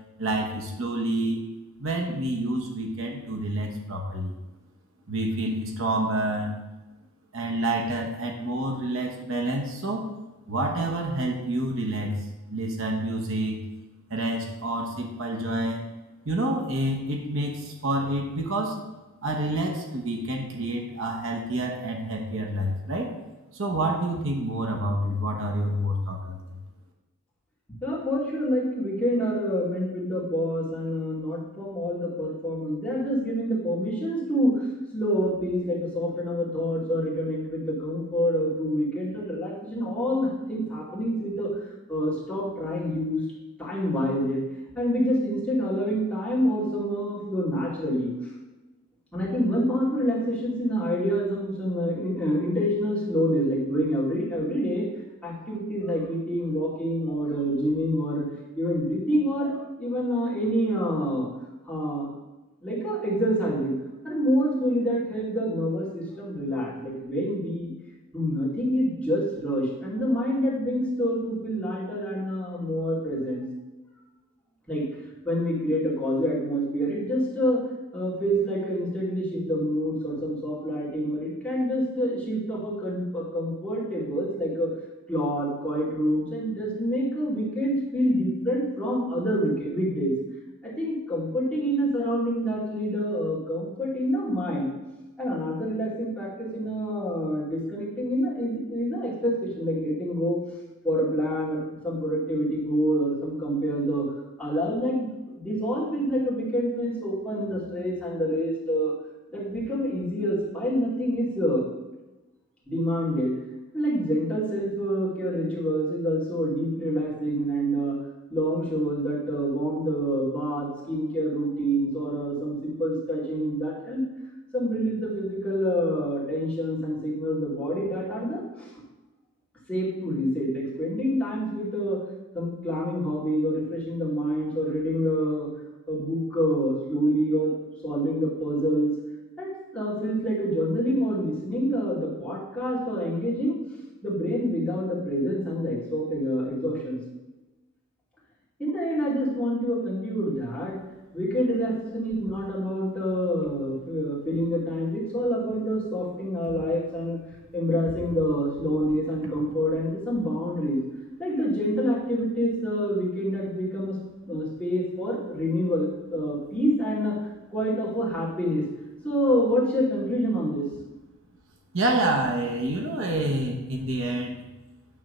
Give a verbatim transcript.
life slowly. When we use weekend to relax properly, we feel stronger and lighter and more relaxed balance. So whatever help you relax, listen music, rest or simple joy, you know eh, it makes for it, because a relaxed weekend create a healthier and happier life, right? So what do you think more about it? What are your more thoughts on Yeah, for sure. Like weekend are uh, meant with the pause and uh, not from all the performance. They are just giving the permissions to slow up things like a soften our thoughts or reconnect with the comfort or to weekends and relaxation. All the things happening with the uh, stop trying to s- time wise it, and we just instead allowing time or some uh, flow naturally. And I think one powerful relaxations in the ideas and some uh, in, uh, intentional slowness, like doing every everyday activities like eating, walking, or uh, gymming, or even breathing, or even uh, any uh, uh, like uh, exercising, are more slowly that help the nervous system relax. Like when we do nothing, it just rush, and the mind that brings to, to feel lighter and uh, more present. Like when we create a cozy atmosphere, it just uh, uh, feels like a instantly shift the moods or some soft lighting, or it can just uh, shift of a, con- a comfortables like a cloth quiet rooms, and just make a weekend feel different from other week- weekdays. I think comforting in a surrounding that lead a uh, comfort in the mind. And another relaxing practice in a disconnecting in a, is is a expectation, like letting go for a plan or some productivity goal or some compares the allow, like this all feels like a weekend feels open the stress and the rest uh, that become easier while nothing is uh, demanded. Like gentle self uh, care rituals is also deeply relaxing, and uh, long shows that uh, warm the bath skincare routines or uh, some simple stretching that help some release the physical uh, tensions and signals the body that are the safe to reset. Like spending times with uh, some climbing hobbies or refreshing the minds or reading a, a book uh, slowly or solving the puzzles that uh, feels like a journaling or listening uh, the podcast or engaging the brain without the presence and the exo- uh, exhaustions. In the end, I just want to conclude that weekend relaxation is not about uh, f- uh, filling the times. It's all about the softening our lives and embracing the slowness and comfort and the, some boundaries. Like the gentle activities, uh, weekend that become a, sp- uh space for renewal, uh, peace, and uh, quite of a happiness. So, what's your conclusion on this? Yeah, yeah, eh, you know, eh, in the end,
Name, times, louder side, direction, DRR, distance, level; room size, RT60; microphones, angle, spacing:
voice 1, 0.2-1.4 1.8-4.3 5.1-6.6 7.3-10.1 10.5-12.2 12.5-13.6 14.1-15.8 16.2-18.8 19.2-23.1 23.5-26.4 171.7-174.5, right 1 dB, 65° right, 1 dB, 1.1 m, -28 dB
voice 2, 27.8-41.5 41.9-43.2 43.6-44.4 44.7-48.1 49.1-54.9 55.2-58.3 58.6-61.3 61.7-62.1 62.6-63.7 64.0-67.7 68.1-73.4 74.7-74.8 75.2-77.6 77.9-84.7 85.1-90.1 90.6-94.7 95.2-100.4 100.8-104.1 104.4-105.1 105.3-108.9 109.3-111.6 112.7-113.3 113.7-118.0 118.3-124.0 124.5-128.7 129.7-132.0 132.3-135.5 135.9-137.5 137.8-138.9 139.4-143.6 144.0-147.0 148.6-150.8 151.1-157.2 157.5-160.8 161.2-164.0 164.3-167.2 167.5-168.6 169.0-170.7, equal, 5° left, -8 dB, 2.5 m, -27 dB
9.3 x 3.7 x 6.5 m, 1.1 s
head